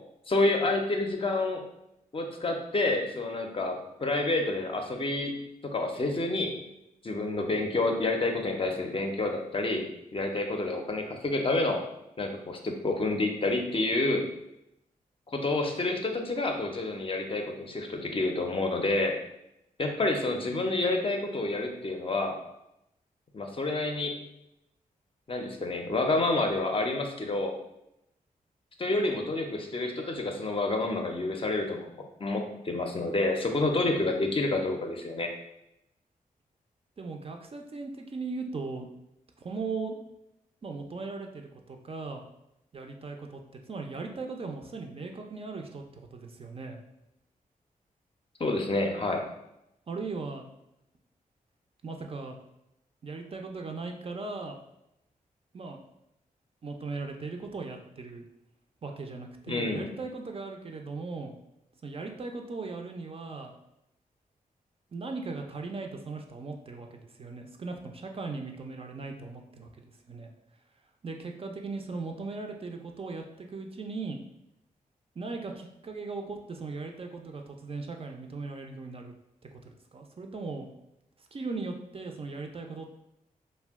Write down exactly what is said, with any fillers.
そういう空いてる時間を使って、そのなんか、プライベートでの遊びとかはせずに、自分の勉強、やりたいことに対する勉強だったり、やりたいことでお金稼ぐための、なんかこう、ステップを踏んでいったりっていうことをしてる人たちが、こう、徐々にやりたいことにシフトできると思うので、やっぱりその自分のやりたいことをやるっていうのは、まあ、それなりに、何ですかね、わがままではありますけど、人よりも努力してる人たちがそのわがままが許されると思ってますので、そこの努力ができるかどうかですよね。でも逆説円的に言うと、この、まあ、求められていることかやりたいことって、つまりやりたいことがもうすでに明確にある人ってことですよね。そうですね、はあるいはまさかやりたいことがないから、まあ求められていることをやってるわけじゃなくて、い。うやりたいん。ことがあるけれども、そのやりたいことをやるには何かが足りないとその人は思ってるわけですよね。少なくとも社会に認められないと思ってるわけですよね。で、結果的にその求められていることをやっていくうちに、何かきっかけが起こって、そのやりたいことが突然社会に認められるようになるってことですか？それとも、スキルによってそのやりたいこと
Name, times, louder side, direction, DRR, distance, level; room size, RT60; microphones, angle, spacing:
voice 1, 0.3-1.6 2.1-6.6 7.0-11.8 12.2-14.3 15.3-19.2 19.8-22.4 23.3-24.2 25.3-27.6 28.8-35.3 48.4-49.2 59.5-59.9, left 2 dB, 35° left, 3 dB, 0.5 m, -29 dB
voice 2, 37.0-38.9 39.4-39.9 40.6-42.2 42.7-46.8 49.9-50.5 51.8-52.4 53.0-54.6 55.5-55.8 56.6-58.2 58.8-61.3 61.8-63.5 64.9-70.3 71.0-74.2 75.2-79.1 79.5-80.7 81.3-83.0, right 3 dB, 40° right, 3 dB, 0.4 m, -38 dB
2.6 x 2.1 x 3.4 m, 0.85 s
cardioid pair, 60°, 15 cm